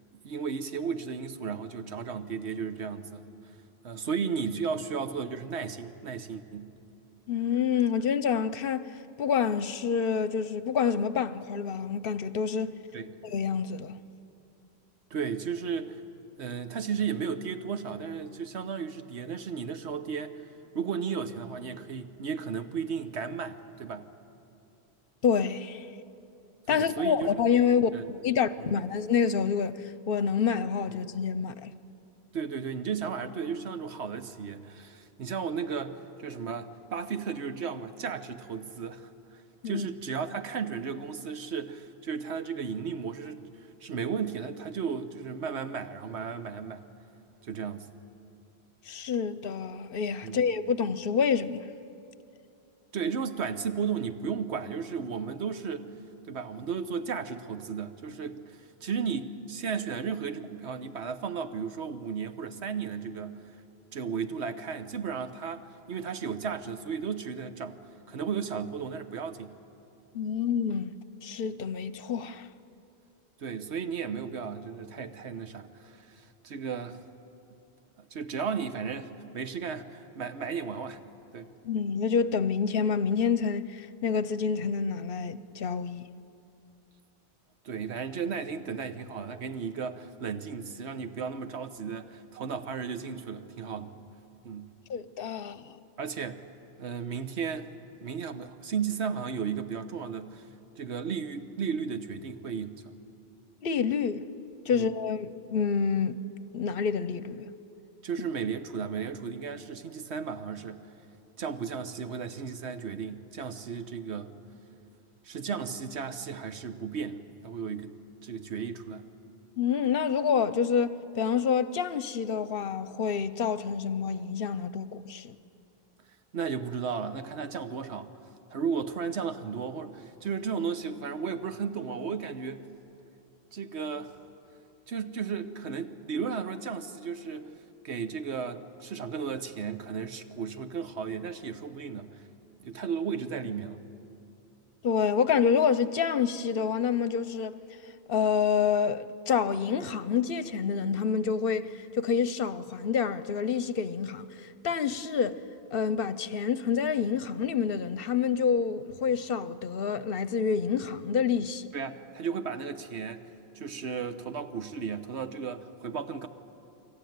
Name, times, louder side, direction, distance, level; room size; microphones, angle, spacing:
voice 1, 0.2-3.3 3.8-6.7 12.9-13.2 15.1-16.0 16.4-20.5 20.7-24.1 26.7-27.4 27.9-28.1 28.6-28.8 32.3-39.1 39.6-43.4 43.8-46.8 47.4-47.9 50.2-50.4 52.9-55.9 56.3-63.3 63.9-67.8 68.1-69.5 73.4-77.0 78.1-81.0 81.3-81.5 87.6-93.9 94.4-94.7 96.0-96.4 96.8-97.7 98.0-100.4 100.8-102.9 104.7-104.9 108.0-110.8 111.4-114.3 115.2-117.9 118.2-119.1 126.3-128.1 128.5-132.6 133.5-134.2 134.9-137.5 137.8-142.2 142.6-143.8 161.7-163.2 163.5-166.3, right 6 dB, 90° right, 1.3 m, -34 dB
voice 2, 7.3-8.9 9.2-12.7 13.2-14.0 25.2-25.9 26.7-31.7 39.6-39.9 48.9-51.7 70.1-70.9 71.2-72.5 81.6-86.1 94.9-95.8 103.6-104.3 104.7-106.2 106.5-107.5 119.6-125.4 144.8-147.6 148.1-155.4 155.7-161.7, left 6 dB, 65° left, 0.8 m, -28 dB
26.0 x 13.5 x 9.4 m
omnidirectional pair, 1.1 m